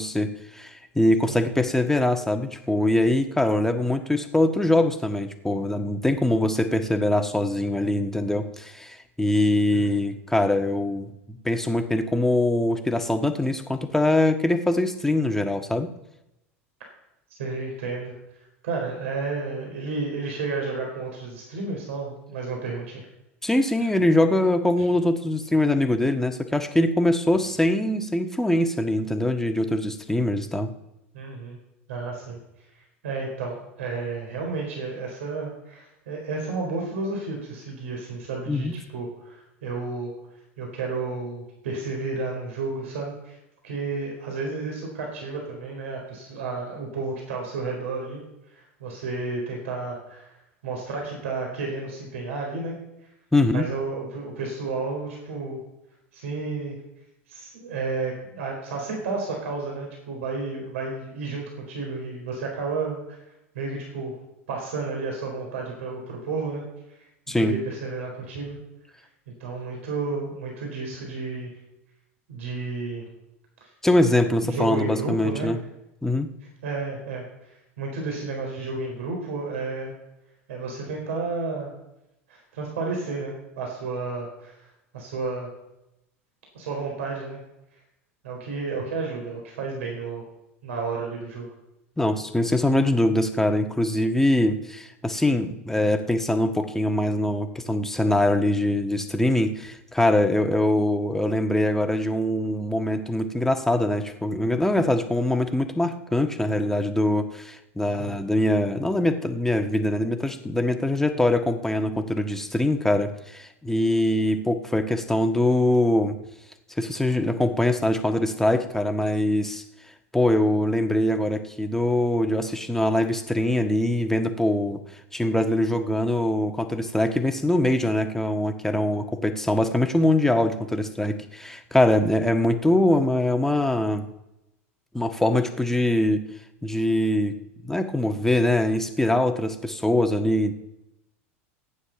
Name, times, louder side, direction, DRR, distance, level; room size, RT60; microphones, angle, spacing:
voice 1, 0.0-15.9 23.4-30.7 38.5-38.7 53.3-53.7 67.3-67.6 73.8-75.6 76.0-76.3 92.0-116.2 116.8-119.6 120.1-124.8 125.1-134.1 134.9-136.2 136.6-137.4 137.6-140.5, left 1 dB, 5° left, 6 dB, 1.5 m, -23 dB
voice 2, 1.3-1.6 9.7-10.1 17.3-18.2 18.6-23.1 31.1-31.6 31.9-32.4 33.0-40.1 40.6-43.4 43.6-48.2 48.5-50.3 50.6-52.8 53.5-55.6 56.1-56.8 57.3-63.2 63.5-64.1 64.5-66.6 66.9-67.0 67.4-68.6 69.4-71.5 72.3-73.0 73.6-73.7 74.4-75.5 76.6-77.2 77.8-79.9 80.5-81.7 82.3-84.6 84.9-85.5 86.5-87.4 88.2-90.2 90.6-91.5 108.0-108.2, right 3 dB, 70° right, 1 dB, 4.2 m, -31 dB
15.0 x 9.8 x 5.9 m, 0.89 s
figure-of-eight pair, 85°, 7 cm